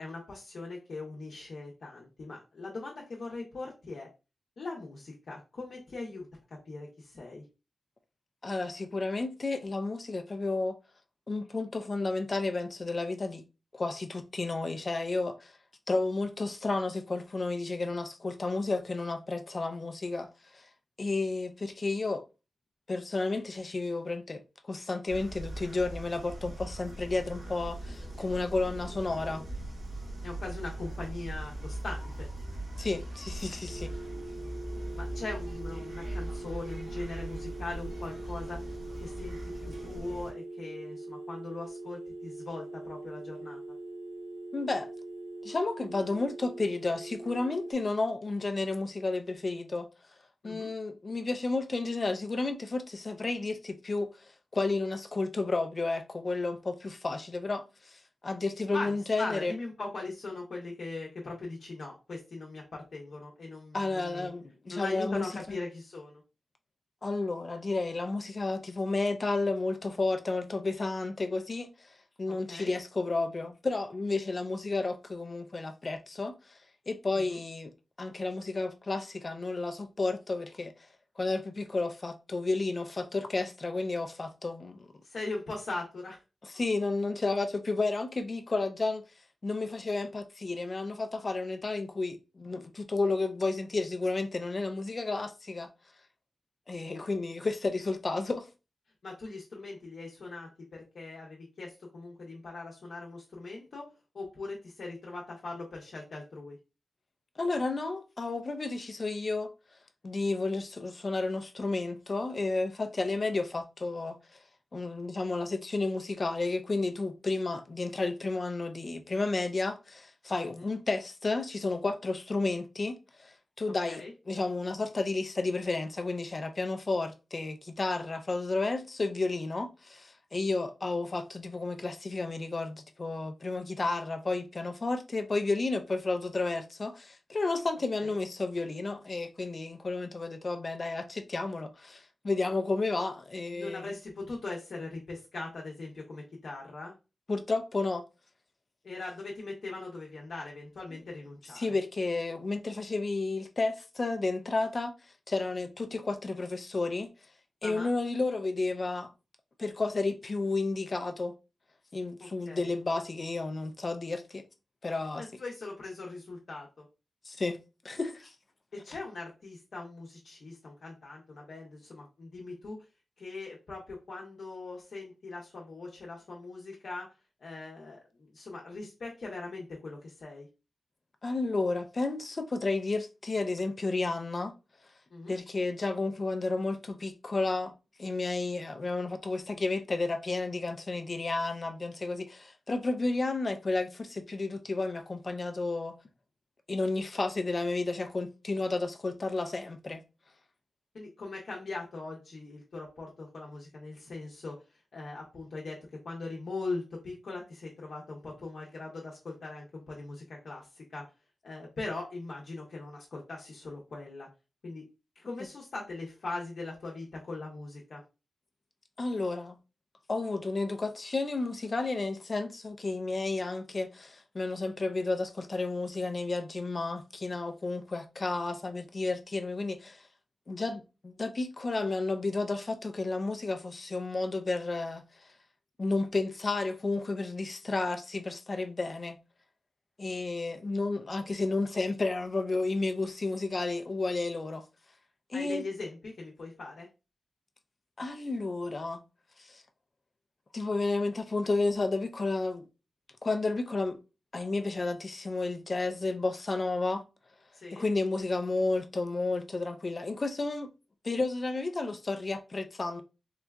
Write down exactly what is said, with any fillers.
è una passione che unisce tanti, ma la domanda che vorrei porti è: la musica come ti aiuta a capire chi sei? Allora, sicuramente la musica è proprio un punto fondamentale, penso, della vita di quasi tutti noi. Cioè, io trovo molto strano se qualcuno mi dice che non ascolta musica o che non apprezza la musica. E perché io personalmente, cioè, ci vivo praticamente costantemente tutti i giorni, me la porto un po' sempre dietro, un po' come una colonna sonora. È un quasi una compagnia costante. Sì, sì, sì, sì, sì. Ma c'è un una canzone, un genere musicale, un qualcosa che senti più tuo e che insomma quando lo ascolti ti svolta proprio la giornata? Beh, diciamo che vado molto a periodi. Allora, sicuramente non ho un genere musicale preferito. Mh-mh. Mhmm, mi piace molto in generale, sicuramente forse saprei dirti più quali non ascolto proprio, ecco, quello è un po' più facile, però a dirti proprio Vai, un spara, dimmi genere. un po' quali sono quelli che che proprio dici: "No, questi non mi appartengono e non non Allora, mi la non diciamo la aiutano a musica capire chi sono." allora direi la musica tipo metal molto forte, molto pesante così, non ci Okay. riesco proprio, però invece la musica rock comunque l'apprezzo e Mh-mh. poi anche la musica classica non la sopporto perché quando ero più piccola ho fatto violino, ho fatto orchestra, quindi ho fatto, mhmm Sei un po' satura. sì, non non ce la faccio più, poi ero anche piccola, già n non mi faceva impazzire, me l'hanno fatta fare a un'età in cui n tutto quello che vuoi sentire sicuramente non è la musica classica e quindi questo è il risultato. Ma tu gli strumenti li hai suonati perché avevi chiesto comunque di imparare a suonare uno strumento, oppure ti sei ritrovata a farlo per scelte altrui? Allora no, avevo proprio deciso io di voler su suonare uno strumento e infatti alle medie ho fatto, mhmm, diciamo la sezione musicale, che quindi tu prima di entrare il primo anno di prima media fai Mh-mh. un test, ci sono quattro strumenti, tu dai Okay. diciamo una sorta di lista di preferenza, quindi c'era pianoforte, chitarra, flauto traverso e violino e io avevo fatto tipo come classifica, mi ricordo, tipo prima chitarra, poi pianoforte, poi violino e poi flauto traverso. Però nonostante mi hanno Okay. messo a violino e quindi in quel momento poi ho detto: "Vabbè dai accettiamolo, vediamo come va", Non ehm, avresti potuto essere ripescata, ad esempio, come chitarra? purtroppo no. Era dove ti mettevano dovevi andare, eventualmente Sì, rinunciare. perché mentre facevi il test d'entrata c'erano i tutti e quattro i professori e Ah-ah. ognuno di loro vedeva per cosa eri più indicato, in su delle Okay. basi che io non so dirti, però Tu sì. hai solo preso il risultato. Sì. E c'è un artista, un musicista, un cantante, una band, insomma, dimmi tu, che proprio quando senti la sua voce, la sua musica, ehm, insomma, rispecchia veramente quello che sei? Allora, penso potrei dirti ad esempio Rihanna, Mh-mh. perché già comunque quando ero molto piccola i miei mi avevano fatto questa chiavetta ed era piena di canzoni di Rihanna, Beyoncé così, però proprio Rihanna è quella che forse più di tutti poi mi ha accompagnato in ogni fase della mia vita, cioè ho continuato ad ascoltarla sempre. Quindi com'è cambiato oggi il tuo rapporto con la musica? Nel senso, ehm, appunto hai detto che quando eri molto piccola ti sei trovata un po' a tuo malgrado ad ascoltare anche un po' di musica classica, ehm, però immagino che non ascoltassi solo quella. Quindi come son state le fasi della tua vita con la musica? Allora, ho avuto un'educazione musicale, nel senso che i miei anche mi hanno sempre abituato ad ascoltare musica nei viaggi in macchina o comunque a casa per divertirmi, quindi già da piccola mi hanno abituato al fatto che la musica fosse un modo per eh, non pensare o comunque per distrarsi, per stare bene. E non anche se non sempre erano proprio i miei gusti musicali uguali ai loro. Hai degli E esempi che mi puoi fare? allora tipo mi viene in mente appunto, che ne so, da piccola quando ero piccola, mhmm, ai miei piaceva tantissimo il jazz, il bossa nova e Sì? quindi è musica molto, molto tranquilla. In questo m periodo della mia vita lo sto riapprezzando.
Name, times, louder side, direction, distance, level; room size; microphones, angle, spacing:
voice 1, 0.0-4.1 4.6-6.3 6.7-7.4 30.2-32.3 35.0-38.6 39.0-43.6 50.4-50.7 58.7-64.3 64.7-66.2 72.3-72.7 77.3-77.4 85.0-86.2 99.0-103.8 104.1-106.6 120.4-120.7 123.9-124.1 138.0-138.2 143.5-146.9 148.8-151.8 157.6-157.9 162.2-162.7 165.2-166.8 168.7-172.8 173.2-177.1 177.4-180.5 185.1-185.4 200.9-204.5 204.9-205.7 206.0-211.0 211.4-214.3 214.6-214.8 215.2-218.0 245.3-246.9 257.5-257.9, left 3 dB, 75° left, 0.7 m, -40 dB
voice 2, 8.4-10.8 11.3-13.4 13.7-15.6 15.9-20.7 21.0-22.2 22.9-29.4 32.8-33.9 44.5-44.9 45.4-49.9 50.4-59.5 63.7-65.6 67.0-76.6 76.9-77.7 78.0-80.7 81.2-84.9 86.4-89.0 89.4-95.7 96.7-98.5 107.4-109.5 110.0-114.2 114.7-143.9 147.3-148.0 151.5-154.9 155.3-157.1 157.6-159.1 159.6-161.4 161.9-164.4 164.8-165.3 167.3-167.6 167.8-168.3 181.2-184.5 185.3-187.7 188.0-196.0 196.7-200.0 219.0-219.6 220.1-230.1 230.5-235.3 235.8-239.2 240.0-244.6 245.3-245.6 248.0-249.0 249.4-249.6 250.5-252.7 253.2-254.0 254.3-257.0 257.7-260.7 261.0-263.0, left 3 dB, 40° left, 0.3 m, -32 dB
sound 1, 25.1-40.3, right 1 dB, 85° right, 1.7 m, -40 dB
sound 2, 33.5-47.7, right 2 dB, 35° right, 0.7 m, -42 dB
3.7 x 2.2 x 2.3 m
wide cardioid pair, 110°, 0 cm